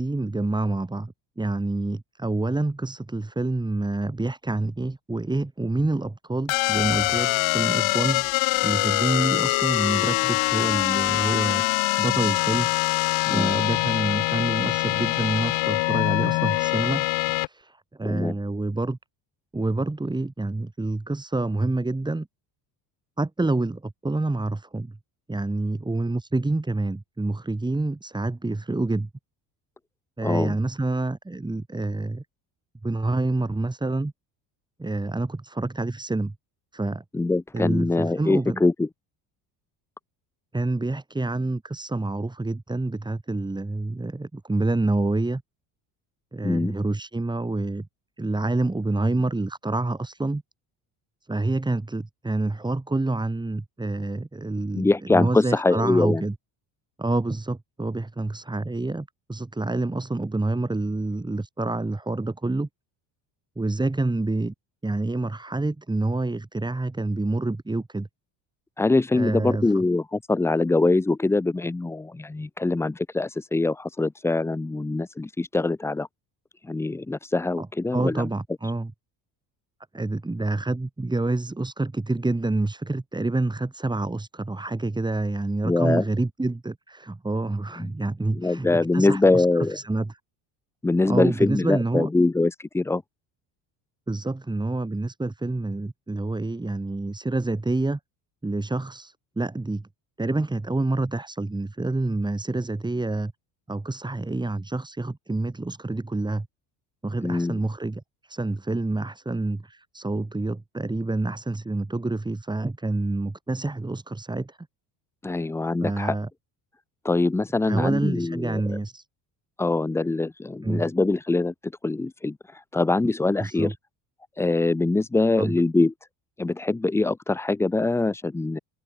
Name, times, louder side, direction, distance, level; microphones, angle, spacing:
voice 1, 0.0-11.6 12.0-12.7 13.2-19.0 19.5-22.3 23.2-25.0 25.3-29.1 30.2-32.2 32.8-34.1 34.8-36.4 36.7-37.0 37.5-38.6 40.5-45.4 46.3-47.9 48.2-50.4 51.3-56.3 57.0-62.7 63.6-64.5 64.8-68.1 69.1-69.8 77.6-77.7 77.9-78.9 79.9-90.2 91.1-92.1 94.1-98.0 98.4-99.9 100.2-103.3 103.7-106.5 107.0-114.6 115.3-115.4 115.8-116.3 117.7-119.0 120.6-120.9 123.0-123.1 123.4-123.7 125.4-125.6, right 2 dB, 10° right, 1.7 m, -27 dB
sound 1, 6.5-17.5, left 28 dB, 85° left, 1.0 m, -24 dB
voice 2, 30.2-30.6 37.1-38.9 46.4-46.7 54.7-56.2 68.8-76.1 76.6-78.3 85.6-86.0 87.8-87.9 88.3-89.8 90.8-93.0 107.2-107.6 115.2-116.2 117.0-118.8 119.6-122.4 122.7-123.7 124.4-125.9 126.4-128.6, left 2 dB, 5° left, 0.3 m, -23 dB
cardioid pair, 100°, 45 cm